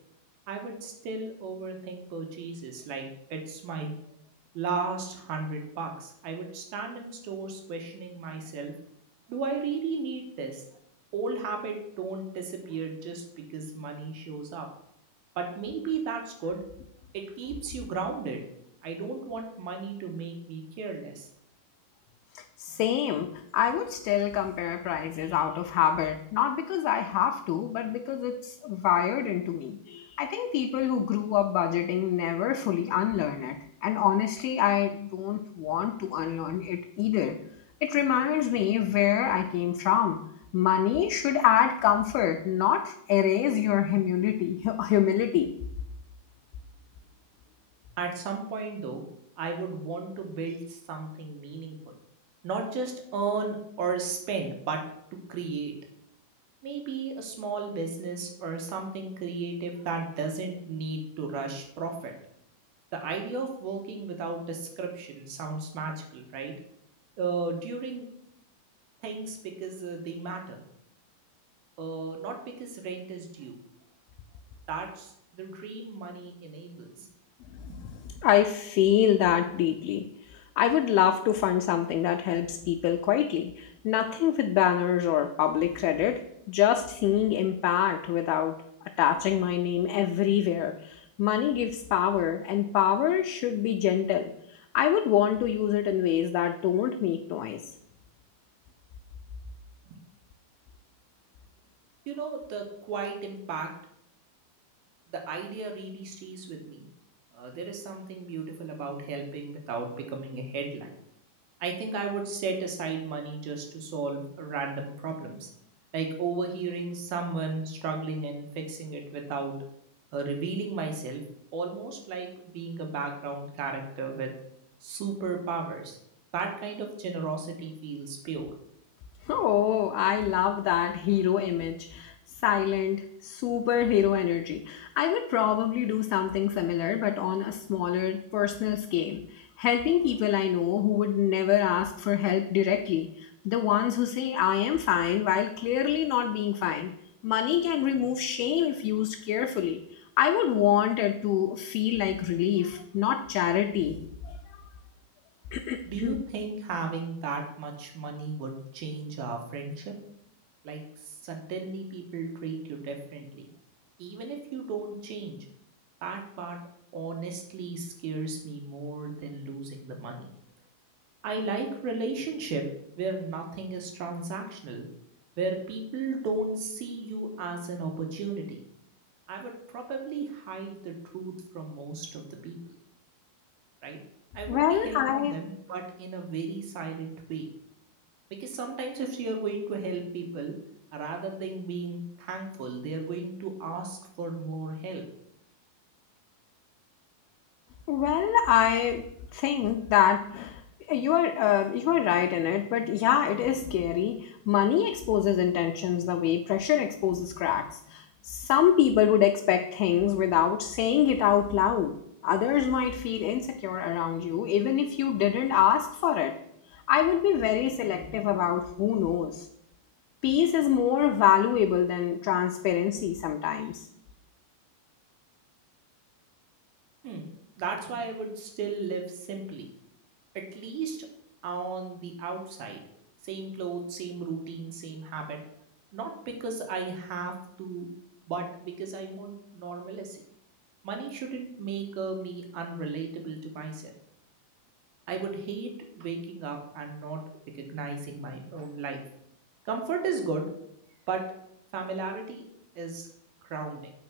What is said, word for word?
I would still overthink purchases like it's my last hundred bucks. I would stand in stores questioning myself, do I really need this? Old habits don't disappear just because money shows up. But maybe that's good. It keeps you grounded. I don't want money to make me careless. Same. I would still compare prices out of habit, not because I have to, but because it's wired into me. I think people who grew up budgeting never fully unlearn it. And honestly, I don't want to unlearn it either. It reminds me where I came from. Money should add comfort, not erase your humility. Humility. At some point, though, I would want to build something meaningful. Not just earn or spend, but to create. Maybe a small business or something creative that doesn't need to rush profit. The idea of working without description sounds magical, right? Uh, during things because uh, they matter, uh, not because rent is due. That's the dream money enables. I feel that deeply. I would love to fund something that helps people quietly. Nothing with banners or public credit, just seeing impact without attaching my name everywhere. Money gives power, and power should be gentle. I would want to use it in ways that don't make noise. You know, the quiet impact, the idea really stays with me. Uh, there is something beautiful about helping without becoming a headline. I think I would set aside money just to solve random problems, like overhearing someone struggling and fixing it without uh, revealing myself, almost like being a background character with superpowers. That kind of generosity feels pure. Oh, I love that hero image. Silent, superhero energy. I would probably do something similar but on a smaller personal scale. Helping people I know who would never ask for help directly. The ones who say, I am fine while clearly not being fine. Money can remove shame if used carefully. I would want it to feel like relief, not charity. Do you think having that much money would change our friendship? Like, suddenly people treat you differently. Even if you don't change, that part honestly scares me more than losing the money. I like relationship where nothing is transactional, where people don't see you as an opportunity. I would probably hide the truth from most of the people, right? I would Well, take care of I them, but in a very silent way. Because sometimes if you are going to help people, rather than being thankful, they are going to ask for more help. Well, I think that you are uh, you are right in it, but yeah, it is scary. Money exposes intentions the way pressure exposes cracks. Some people would expect things without saying it out loud. Others might feel insecure around you even if you didn't ask for it. I would be very selective about who knows. Peace is more valuable than transparency sometimes. Hmm. That's why I would still live simply, at least on the outside. Same clothes, same routine, same habit. Not because I have to, but because I want normalcy. Money shouldn't make uh, me unrelatable to myself. I would hate waking up and not recognizing my own life. Comfort is good, but familiarity is grounding.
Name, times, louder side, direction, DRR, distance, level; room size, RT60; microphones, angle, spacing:
voice 1, 0.5-3.9 4.5-8.8 9.3-10.6 11.1-14.7 15.4-16.6 17.1-18.4 18.8-21.3 22.7-22.8 48.0-49.0 49.4-51.9 52.4-54.8 55.1-55.7 56.6-62.1 62.9-66.5 67.2-68.1 69.0-70.6 71.8-73.6 74.7-77.1 99.9-100.0 102.1-103.7 105.1-106.9 107.3-110.9 111.6-115.5 115.9-119.6 120.1-121.2 121.5-124.3 124.8-126.0 126.3-128.5 155.9-159.9 160.6-163.5 164.0-165.4 166.0-166.6 166.9-170.2 171.2-172.6 173.0-174.9 175.4-178.6 179.3-182.6 183.8-184.0 184.3-187.5 188.4-190.6 190.9-195.0 227.0-227.3 227.6-229.7 230.4-231.0 231.4-232.8 233.2-235.4 235.9-237.9 238.3-240.2 240.8-243.9 245.1-245.7 246.0-247.2 247.5-249.0 249.7-250.5 251.1-251.2 251.7-252.5 252.8-253.1 253.5-253.9, right 4 dB, 75° right, 4 dB, 3.0 m, -35 dB
voice 2, 22.4-33.6 33.8-37.4 37.8-40.2 40.5-45.5 78.2-88.6 89.0-97.6 129.3-132.2 132.4-146.9 147.2-154.0 154.2-154.3 155.5-156.2 184.5-185.4 197.9-200.6 200.9-211.9 212.2-216.4 216.7-219.5 220.2-223.9, left 11 dB, 85° left, 4 dB, 2.4 m, -26 dB
8.0 x 4.8 x 6.0 m, 0.73 s
omnidirectional pair, 4.4 m